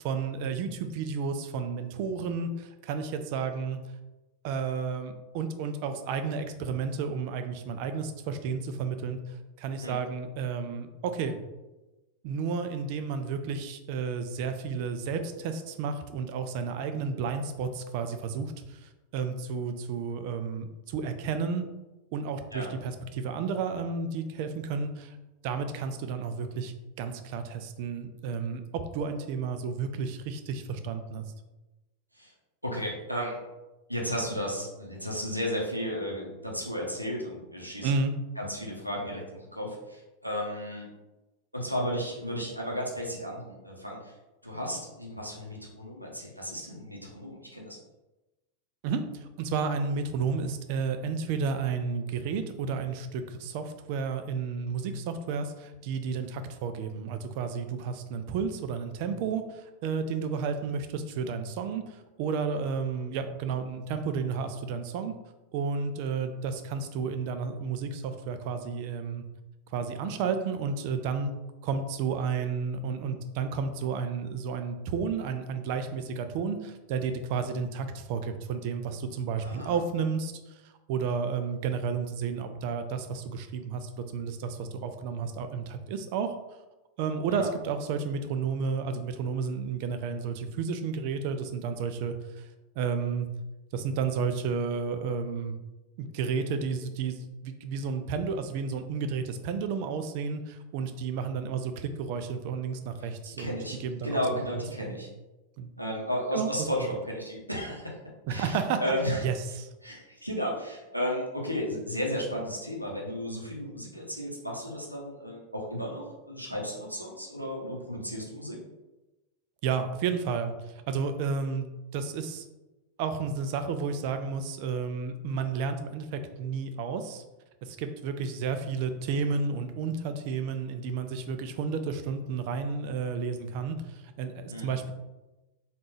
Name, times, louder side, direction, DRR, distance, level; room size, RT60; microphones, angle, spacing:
voice 1, 0.0-3.8 4.4-11.4 12.2-21.7 22.1-25.2 25.4-31.2 37.8-38.1 48.8-65.1 65.5-69.2 69.7-71.3 71.6-80.3 80.9-86.3 87.0-92.5 92.8-93.3 93.7-95.6 96.0-104.9 105.6-105.7 106.3-106.5 108.3-108.8 109.2-109.7 119.6-120.5 120.9-121.7 121.9-122.5 123.0-127.2 127.6-134.9, right 5 dB, 45° right, 8 dB, 0.3 m, -32 dB
voice 2, 32.6-33.4 33.9-37.9 38.4-40.9 41.5-44.1 44.4-47.8 79.4-79.8 87.3-87.5 103.4-103.8 104.0-105.1 105.8-108.0 108.3-109.3 109.8-118.6 134.5-134.8, equal, 90° right, -2 dB, 0.6 m, -34 dB
3.5 x 2.4 x 3.2 m, 1.1 s
figure-of-eight pair, 90°, 0 cm